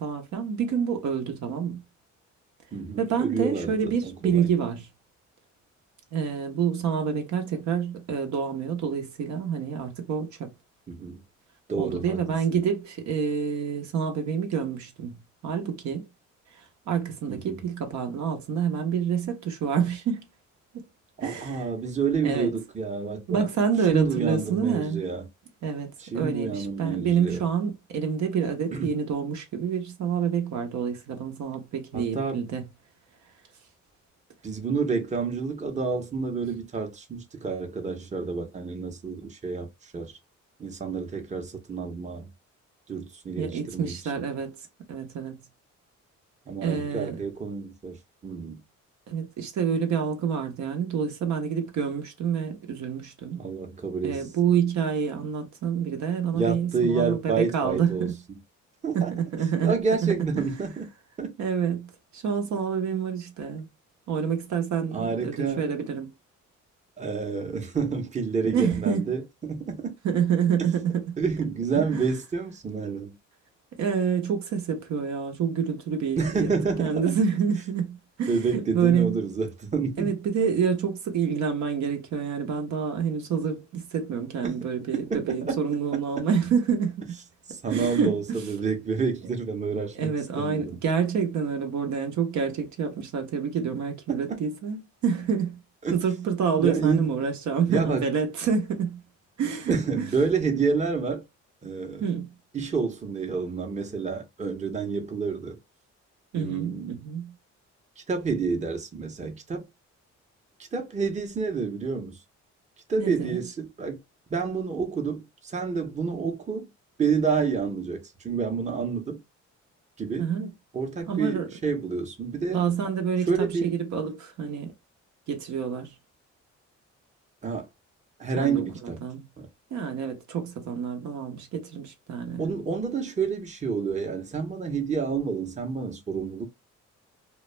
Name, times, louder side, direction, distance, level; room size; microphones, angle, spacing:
voice 1, 0.0-1.8 3.0-4.9 6.1-10.5 11.8-15.2 15.4-16.1 16.9-20.3 20.7-20.8 21.2-21.7 22.2-22.5 23.3-25.0 25.6-32.6 43.4-44.6 44.9-45.4 46.6-47.2 49.1-53.5 54.0-58.2 58.9-59.8 60.0-60.1 61.4-63.7 64.1-66.1 68.4-69.1 70.0-71.1 71.7-72.0 73.8-79.2 80.0-87.2 87.5-88.5 89.9-95.6 95.9-99.0 99.4-100.1 102.0-102.3 106.3-107.3 113.0-113.4 120.2-120.5 121.0-121.5 122.5-124.7 125.3-125.9 128.4-129.3 129.7-132.5, right 7 dB, 70° right, 0.8 m, -27 dB
voice 2, 2.7-4.5 10.9-11.2 11.7-12.2 17.3-17.6 21.2-23.5 23.9-25.3 26.0-27.4 28.7-28.9 31.9-32.4 34.4-40.1 40.6-42.3 42.9-43.9 46.5-48.0 48.2-48.6 53.3-54.3 56.3-58.1 58.8-59.1 59.6-60.9 61.2-61.3 64.9-65.7 67.0-69.9 71.2-73.1 76.2-77.2 78.3-80.1 84.4-84.6 85.1-85.6 85.9-86.3 87.5-90.8 94.1-94.4 95.8-96.0 96.6-97.2 97.7-98.0 99.7-101.2 101.6-102.0 102.5-105.6 106.3-107.0 108.1-109.7 110.7-112.2 112.9-114.0 114.3-116.7 117.0-119.2 120.0-120.3 120.7-122.6 123.3-123.7 127.4-127.7 128.2-129.0 129.4-129.5 132.4-136.5, right 5 dB, 25° right, 0.7 m, -29 dB
2.3 x 2.0 x 3.1 m
cardioid pair, 90°, 30 cm